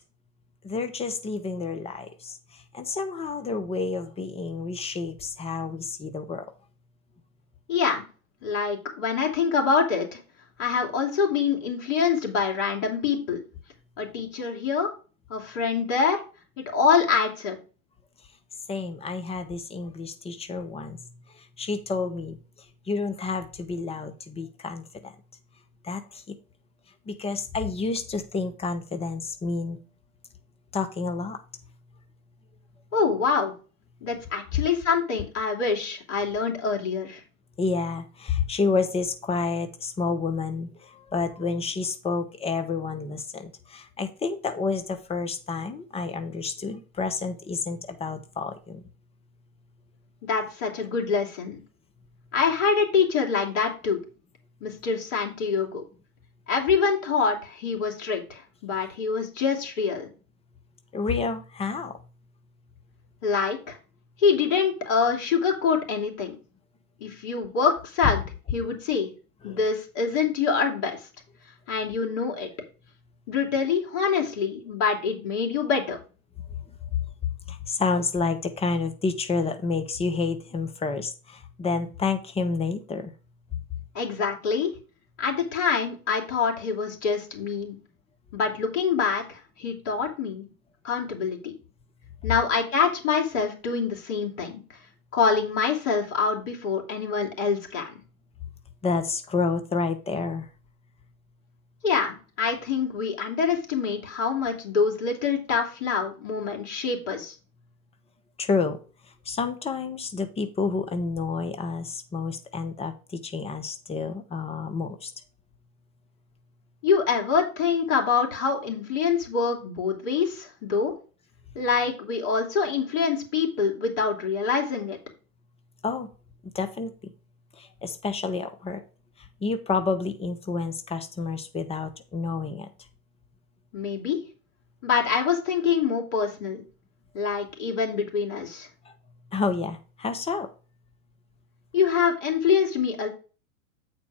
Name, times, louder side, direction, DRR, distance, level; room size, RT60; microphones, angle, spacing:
voice 1, 0.6-6.5 18.7-21.0 21.3-22.4 22.9-25.1 25.8-26.2 27.1-29.8 30.7-31.4 37.6-48.8 60.9-62.0 69.4-69.6 76.9-77.0 77.5-83.1 98.8-100.5 108.4-108.8 109.2-115.1 125.8-126.1 126.5-127.1 127.6-128.8 129.2-132.7 138.8-138.9 139.3-140.5, left 4 dB, 15° left, 8 dB, 1.0 m, -29 dB
voice 2, 7.7-8.0 8.4-10.2 10.6-13.4 14.0-14.9 15.3-16.2 16.6-17.6 32.9-33.5 34.0-37.2 50.2-51.6 52.3-54.0 54.6-55.8 56.5-60.1 63.2-63.8 64.2-66.4 67.0-68.2 68.5-69.1 69.4-71.0 71.7-72.5 73.3-76.0 83.9-84.7 85.2-87.8 88.3-90.5 90.8-91.5 92.2-94.5 95.1-97.8 101.8-107.3 116.8-120.9 121.5-125.0 133.7-134.2 134.8-136.6 137.1-138.7 141.7-143.1, left 6 dB, 60° left, 2 dB, 3.0 m, -25 dB
8.4 x 4.5 x 4.8 m, 0.35 s
hypercardioid pair, 110°, 42 cm